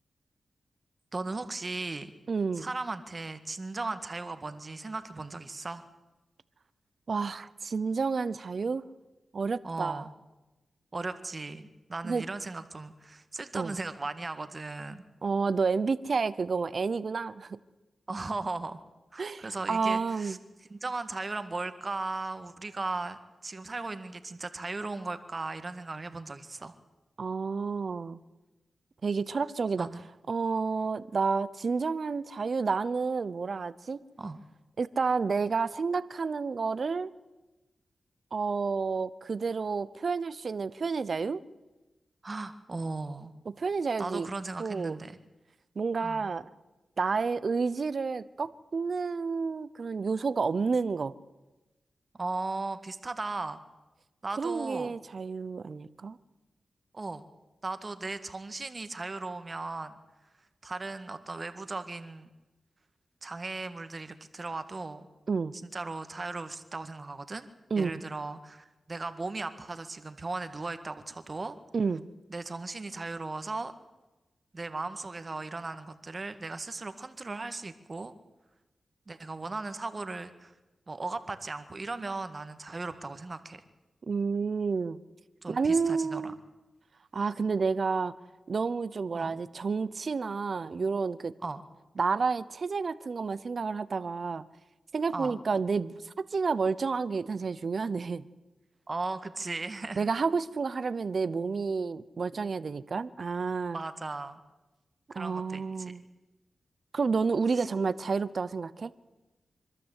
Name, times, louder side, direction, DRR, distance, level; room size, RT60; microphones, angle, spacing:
voice 1, 1.1-2.1 2.6-5.9 9.6-10.1 10.9-15.0 18.1-18.8 19.1-20.4 20.7-23.2 23.4-26.8 29.8-30.1 34.2-34.4 42.2-43.3 44.0-45.2 46.0-46.3 52.1-53.6 54.2-54.9 56.9-57.3 57.6-60.0 60.6-62.3 63.2-65.1 65.6-71.6 72.3-73.7 74.5-78.1 79.1-80.5 80.9-83.6 85.4-86.3 89.1-89.4 91.4-91.6 95.1-95.4 98.9-100.1 103.7-104.4 105.1-106.0 107.5-107.7, right 3 dB, 45° right, 10 dB, 1.8 m, -37 dB
voice 2, 2.3-2.7 7.1-8.8 9.3-10.1 12.0-12.2 13.5-13.7 15.2-17.6 19.2-20.4 27.2-28.2 29.0-29.9 30.3-34.0 34.8-37.1 38.3-41.4 43.5-44.3 44.6-45.0 45.8-46.5 47.0-51.1 54.4-56.2 65.3-65.6 67.7-68.0 71.7-72.0 84.1-85.0 85.5-86.4 87.1-88.1 88.5-91.3 92.0-94.4 94.9-98.2 99.9-103.8 105.1-106.0 106.9-108.9, right 4 dB, 65° right, 17 dB, 0.8 m, -30 dB
25.0 x 13.0 x 8.3 m, 1.1 s
cardioid pair, 50°, 0 cm